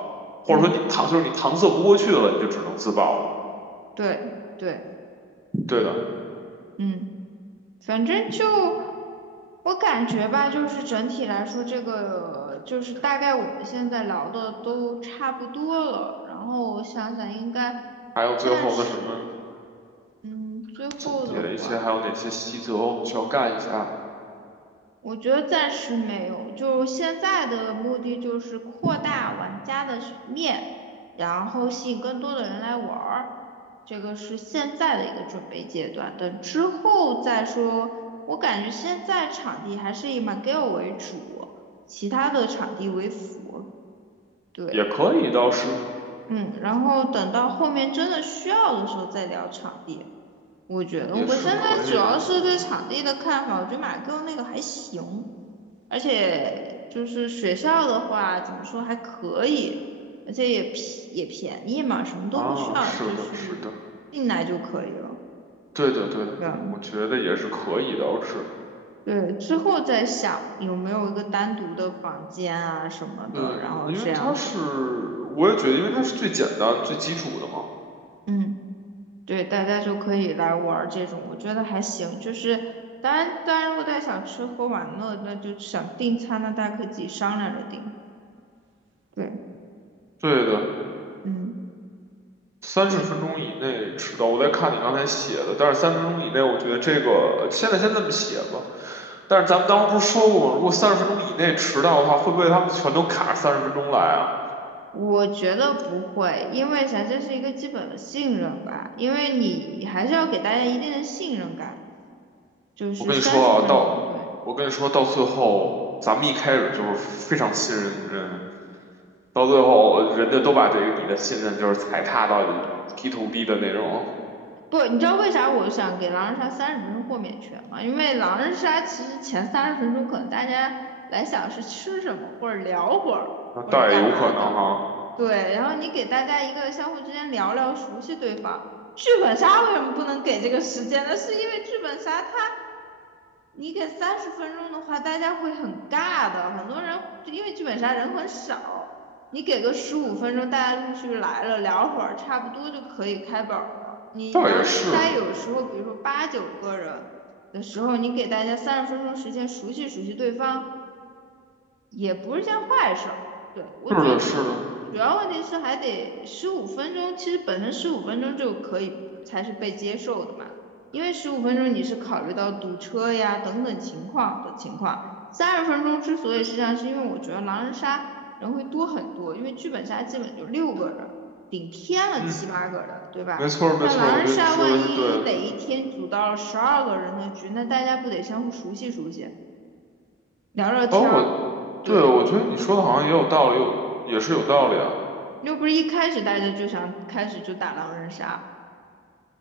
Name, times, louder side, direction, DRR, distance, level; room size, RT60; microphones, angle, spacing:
voice 1, 0.5-3.2 5.5-6.0 18.2-19.2 21.0-23.9 44.7-45.8 51.1-51.4 51.7-52.2 62.3-63.7 65.8-66.4 66.9-68.4 73.3-77.6 90.2-90.6 92.6-104.3 113.1-113.9 114.5-115.7 116.0-118.4 119.4-122.7 123.0-124.1 133.7-134.8 154.3-155.1 163.9-164.6 182.2-182.3 183.4-185.3 190.9-191.2 191.9-193.7 194.1-195.0, right 1 dB, 15° right, 4 dB, 0.5 m, -21 dB
voice 2, 4.0-4.3 4.6-4.8 6.8-7.1 7.9-9.0 9.6-17.8 18.4-19.3 20.2-21.8 25.0-30.6 31.2-33.3 33.9-37.9 38.3-41.5 41.9-43.2 43.5-43.7 44.6-44.8 46.3-50.0 50.7-55.2 55.9-59.8 60.3-63.7 64.1-65.2 66.4-66.7 69.1-74.5 78.3-78.5 79.3-82.7 83.0-87.9 89.2-89.4 91.2-91.5 92.9-93.1 104.9-111.7 112.8-114.3 124.7-130.8 131.1-133.3 133.7-134.6 135.2-138.6 139.0-142.6 143.6-148.9 149.3-157.0 157.5-160.6 161.9-163.2 163.6-164.5 164.9-169.0 169.3-170.5 170.9-175.0 175.3-178.1 178.4-181.1 181.5-183.4 183.8-189.3 190.5-191.3 191.8-192.1 195.4-198.4, right 5 dB, 80° right, 9 dB, 0.3 m, -25 dB
10.5 x 8.1 x 2.3 m, 2.2 s
head